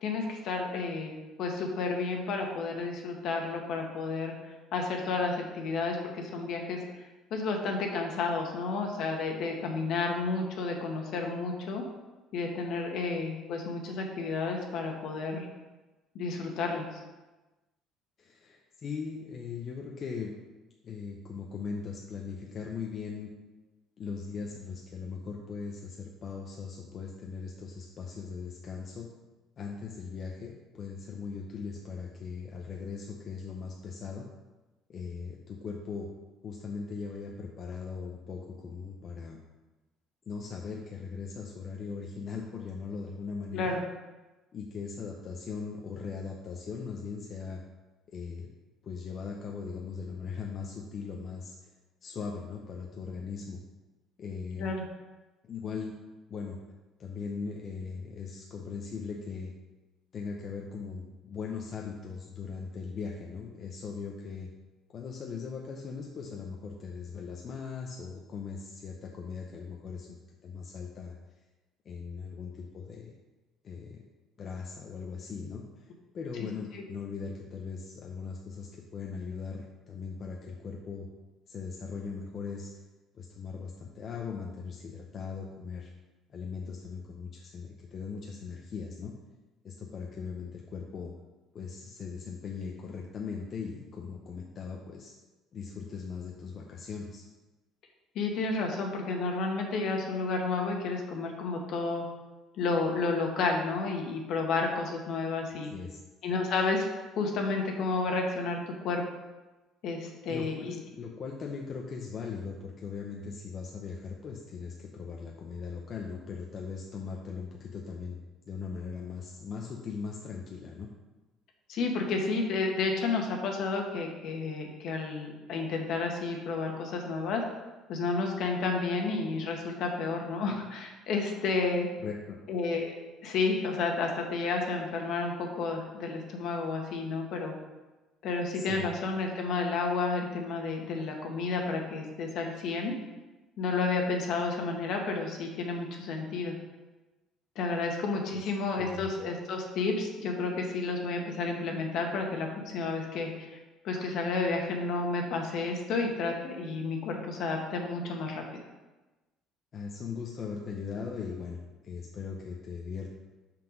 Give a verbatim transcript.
tienes que estar, eh, pues, súper bien para poder disfrutarlo, para poder hacer todas las actividades, porque son viajes, pues, bastante cansados, ¿no? O sea, de de caminar mucho, de conocer mucho y de tener, eh, pues, muchas actividades para poder disfrutarlos. Sí, eh, yo creo que, eh, como comentas, planificar muy bien los días en los que a lo mejor puedes hacer pausas o puedes tener estos espacios de descanso antes del viaje pueden ser muy útiles para que al regreso, que es lo más pesado, eh, tu cuerpo justamente ya vaya preparado un poco como para no saber que regresa a su horario original, por llamarlo de alguna manera, Claro, y que esa adaptación o readaptación más bien sea eh, pues llevada a cabo, digamos, de la manera más sutil o más suave, ¿no? Para tu organismo. Eh, claro. Igual, bueno, también eh, es comprensible que tenga que haber como buenos hábitos durante el viaje, ¿no? Es obvio que cuando sales de vacaciones, pues a lo mejor te desvelas más o comes cierta comida que a lo mejor es un poquito más alta en algún tipo de, de grasa o algo así, ¿no? Pero Sí, sí, bueno, sí. no olvidar que tal vez algunas cosas que pueden ayudar también para que el cuerpo se desarrolle mejor es pues tomar bastante agua, mantenerse hidratado, comer alimentos también con muchas, ene- que te den muchas energías, ¿no? Esto para que obviamente el cuerpo pues se desempeñe correctamente y como comentaba, pues disfrutes más de tus vacaciones. Sí, tienes razón, porque normalmente llegas a un lugar nuevo y quieres comer como todo lo lo local, ¿no? Y y probar cosas nuevas y Así es. y no sabes justamente cómo va a reaccionar tu cuerpo. Lo Este, y cual sí, lo cual también creo que es válido, porque obviamente si vas a viajar, pues tienes que probar la comida local, ¿no? Pero tal vez tomártelo un poquito también de una manera más más sutil, más tranquila, ¿no? sí, porque sí, de de hecho, nos ha pasado que que que al a intentar así probar cosas nuevas, pues no nos caen tan bien y resulta peor, ¿no? Este, Correcto. eh, sí, o sea, hasta te llegas a enfermar un poco del estómago o así, ¿no? Pero Pero sí tienes Sí, razón, el tema del agua, el tema de de la comida para que estés al cien no lo había pensado de esa manera, pero sí tiene mucho sentido. Te agradezco es muchísimo estos correcto. estos tips. Yo creo que sí los voy a empezar a implementar para que la próxima vez que, pues, que salga de viaje no me pase esto y trate y mi cuerpo se adapte mucho más rápido. Ah, es un gusto haberte ayudado y bueno, eh, espero que te diviertas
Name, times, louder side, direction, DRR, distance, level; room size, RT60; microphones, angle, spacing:
voice 1, 0.0-4.3 4.7-7.0 7.3-11.8 12.3-15.5 16.1-16.9 43.5-43.8 54.6-54.8 76.4-76.5 76.7-76.8 98.1-102.0 102.6-105.7 106.2-106.9 107.2-109.0 109.8-110.7 121.7-127.4 127.9-131.9 132.5-132.9 133.2-137.5 138.2-142.9 143.6-146.5 147.5-153.6 153.8-158.4, left 4 dB, 65° left, 2 dB, 1.5 m, -31 dB
voice 2, 18.2-20.3 20.8-23.3 24.0-29.1 29.6-34.2 34.9-36.1 36.4-39.4 40.3-43.8 44.5-47.6 48.1-48.5 48.8-51.6 52.0-53.6 54.2-54.8 55.4-55.9 56.3-56.6 57.0-59.5 60.1-64.5 64.9-71.1 71.8-73.2 73.6-74.1 74.4-81.1 81.5-82.8 83.1-85.9 86.3-89.1 89.6-91.1 91.5-95.1 95.5-97.2 105.7-106.0 110.3-118.2 118.5-120.9 132.0-132.4 138.5-138.9 148.3-148.4 148.8-149.1 159.7-161.6 161.8-163.1, left 5 dB, 40° left, 0 dB, 0.8 m, -39 dB
6.0 x 5.8 x 5.2 m, 1.1 s
cardioid pair, 125°, 0 cm